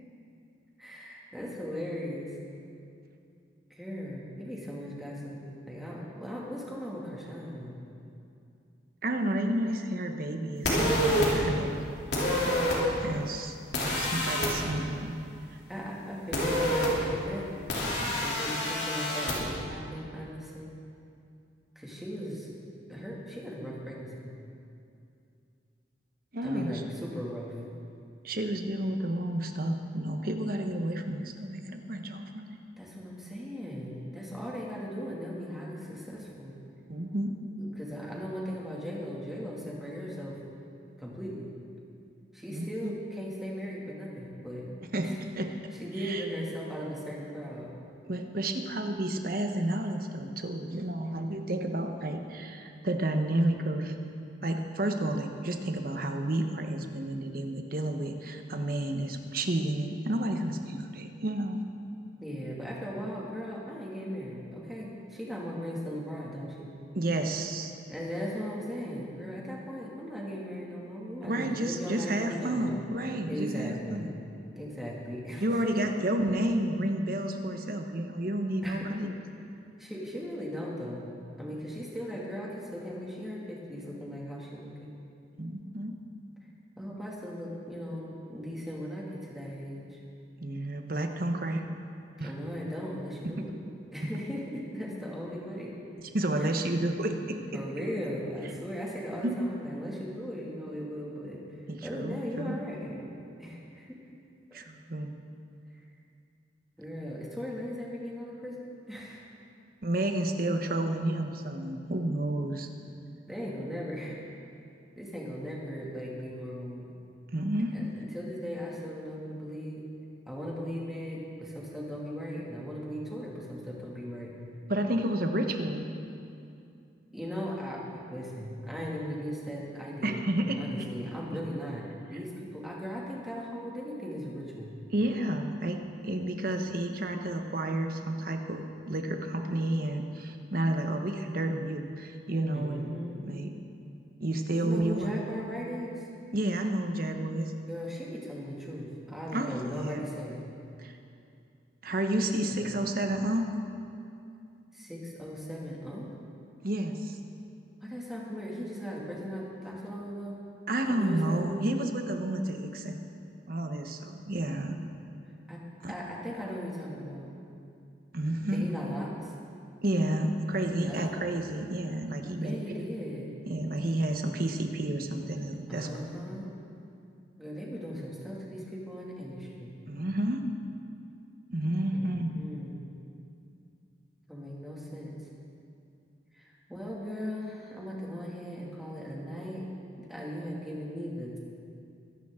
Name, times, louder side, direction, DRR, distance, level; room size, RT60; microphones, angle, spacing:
voice 1, 0.8-2.3 3.7-7.8 15.7-17.5 17.9-20.7 21.8-22.5 22.9-24.3 26.4-27.5 32.8-36.6 37.6-40.4 41.0-41.5 42.3-44.7 45.0-45.2 45.8-47.8 62.2-66.7 67.9-72.8 73.3-74.1 74.5-75.4 78.6-79.1 79.8-81.1 81.4-84.9 86.8-90.0 92.2-93.5 93.9-95.7 96.4-96.5 97.5-101.4 101.8-103.1 103.4-104.0 104.5-104.6 106.8-109.2 112.8-112.9 113.3-114.2 114.9-116.9 117.7-119.9 120.2-124.3 127.1-130.3 130.5-134.7 142.5-143.3 144.5-146.1 147.6-150.5 152.3-152.7 154.7-156.1 157.8-160.4 160.9-161.5 165.5-165.6 165.9-167.3 168.5-169.3 170.8-171.2 172.4-173.3 175.7-176.5 177.4-179.8 181.9-182.1 182.3-182.8 184.3-185.1 186.3-189.7 190.1-191.4, equal, ahead, -5 dB, 2.2 m, -38 dB
voice 2, 9.0-11.8 13.0-13.6 13.9-15.1 26.3-26.8 28.2-32.6 36.9-37.3 42.5-42.9 44.9-45.5 46.0-46.2 48.1-53.9 54.4-61.6 66.9-67.7 71.2-74.1 75.4-79.2 85.4-86.0 90.4-91.6 92.2-92.3 96.1-97.6 99.2-99.3 101.7-102.6 104.5-105.1 109.8-112.7 117.3-117.8 124.7-125.9 130.0-130.9 134.9-142.9 143.2-143.5 144.2-145.1 146.3-147.5 149.3-150.1 150.8-151.0 151.8-153.5 156.6-157.2 160.7-163.0 163.5-164.8 165.8-165.9 168.1-168.7 169.8-172.6 173.5-175.9 179.9-180.5 181.5-182.3, right 1 dB, 50° right, 5 dB, 1.0 m, -31 dB
sound 1, 10.6-11.3 12.1-12.8 13.7-14.5 16.3-16.9 17.7-19.3, left 1 dB, 60° left, 3.1 m, -27 dB
22.5 x 10.5 x 3.7 m, 2.5 s
head